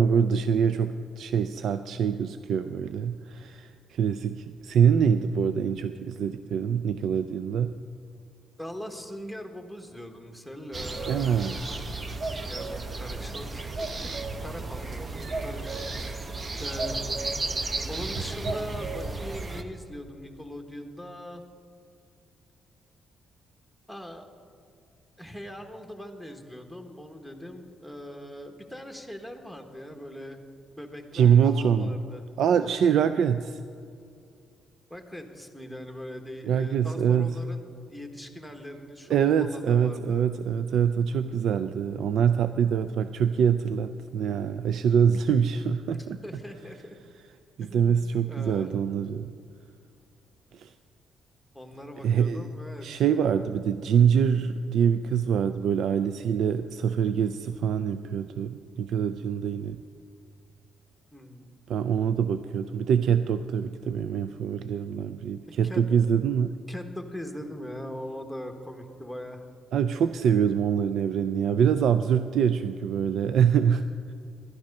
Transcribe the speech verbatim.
Böyle dışarıya çok şey sert şey gözüküyor böyle. Klasik. Senin neydi bu arada en çok izlediklerin Nickelodeon'da? Allah Sünger Bob'u izliyordum mesela. Evet. Onun dışında bakayım ne izliyordum Nickelodeon'da. Aa, Hey Arnold'u ben de izliyordum, onu dedim. Ee, bir tane şeyler vardı ya böyle bebekler Jimmy Neutron vardı. Aa şey Rugrats. Rugrats miydi hani böyle değil. Rugrats, evet. Onların yetişkin hallerini şu evet, evet, evet, evet, evet, o çok güzeldi. Onlar tatlıydı, evet bak çok iyi hatırlattın ya. Aşırı özlemişim. İzlemesi çok güzeldi onları. Onlara bakıyordum ve... Şey vardı bir de Ginger diye bir kız vardı böyle ailesiyle safari gezisi falan yapıyordu. Nickelodeon'da yine. Hmm. Ben ona da bakıyordum. Bir de Cat Dog tabii ki de benim en favorilerimden biriydi. Cat, Cat Dog'u izledin mi? Cat Dog'u izledim ya. O da komikti bayağı. Abi çok seviyordum onların evrenini ya. Biraz absürt diye çünkü böyle.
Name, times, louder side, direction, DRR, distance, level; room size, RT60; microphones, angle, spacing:
voice 1, 0.0-7.7 11.1-11.6 31.1-32.0 32.4-33.6 36.4-37.3 39.1-46.2 47.6-49.3 50.5-50.7 52.0-52.5 52.8-59.8 61.7-66.6 69.7-74.1, right 7 dB, 70° right, 11 dB, 0.3 m, -24 dB
voice 2, 8.6-11.3 12.2-13.7 14.0-14.1 14.4-17.0 17.9-21.4 23.9-24.3 25.2-30.4 30.7-32.2 34.9-40.2 45.8-47.0 47.6-48.0 48.3-48.7 51.5-53.3 61.1-61.6 65.6-65.8 66.7-69.4, equal, 5° right, 4 dB, 1.3 m, -41 dB
sound 1, 10.7-19.6, right 3 dB, 35° right, 0.8 m, -33 dB
11.5 x 10.5 x 5.3 m, 2.3 s
cardioid pair, 90°, 0 cm